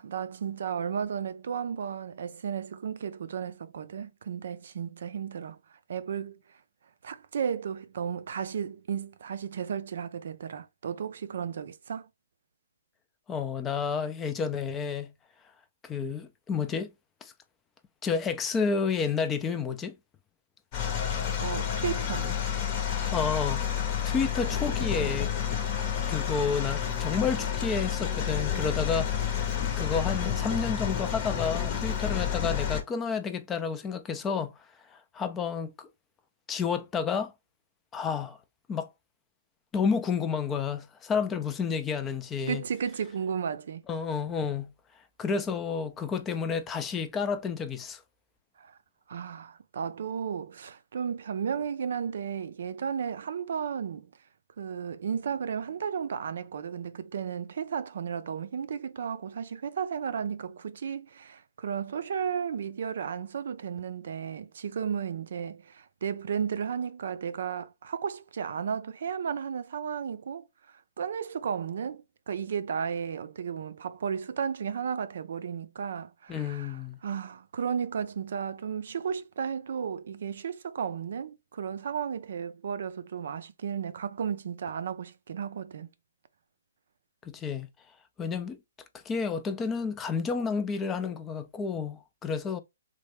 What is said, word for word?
나 진짜 얼마 전에 또 한 번 에스엔에스 끊기에 도전했었거든. 근데 진짜 힘들어. 앱을 삭제해도 너무 다시 인- 다시 재설치를 하게 되더라. 너도 혹시 그런 적 있어? 어, 나 예전에 그 뭐지? 저 X의 옛날 이름이 뭐지? 어, 트위터는. 어, 트위터 초기에 그거 나 정말 초기에 했었거든. 그러다가 그거 한 삼 년 정도 하다가 트위터를 갖다가 내가 끊어야 되겠다라고 생각해서 한번 그- 지웠다가 아, 막 너무 궁금한 거야. 사람들 무슨 얘기하는지. 그치, 그치, 궁금하지. 어, 어, 어. 그래서 그것 때문에 다시 깔았던 적이 있어. 아, 나도 좀 변명이긴 한데 예전에 한 번 그 인스타그램 한 달 정도 안 했거든. 근데 그때는 퇴사 전이라 너무 힘들기도 하고 사실 회사 생활하니까 굳이 그런 소셜 미디어를 안 써도 됐는데 지금은 이제 내 브랜드를 하니까 내가 하고 싶지 않아도 해야만 하는 상황이고 끊을 수가 없는, 그러니까 이게 나의 어떻게 보면 밥벌이 수단 중에 하나가 돼버리니까 음. 아, 그러니까 진짜 좀 쉬고 싶다 해도 이게 쉴 수가 없는 그런 상황이 돼버려서 좀 아쉽기는 해. 가끔은 진짜 안 하고 싶긴 하거든. 그치. 왜냐면 그게 어떤 때는 감정 낭비를 하는 것 같고, 그래서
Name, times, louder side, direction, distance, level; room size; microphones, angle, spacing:
voice 1, 0.0-6.4 7.0-12.1 21.4-22.3 42.5-43.8 48.6-48.8 49.1-54.1 54.6-85.9, right 7 dB, 65° right, 0.4 m, -34 dB
voice 2, 13.3-15.1 15.8-16.9 17.2-17.3 18.0-19.9 23.1-25.4 26.1-29.4 29.8-34.5 34.9-35.9 36.5-37.3 37.9-38.4 38.7-38.9 39.7-42.6 43.9-44.7 45.2-48.0 76.3-77.0 87.2-87.7 88.2-88.6 89.0-92.6, left 5 dB, 15° left, 0.4 m, -30 dB
sound 1, 20.7-32.8, left 9 dB, 35° left, 0.8 m, -30 dB
3.1 x 2.1 x 3.2 m
hypercardioid pair, 140°, 0 cm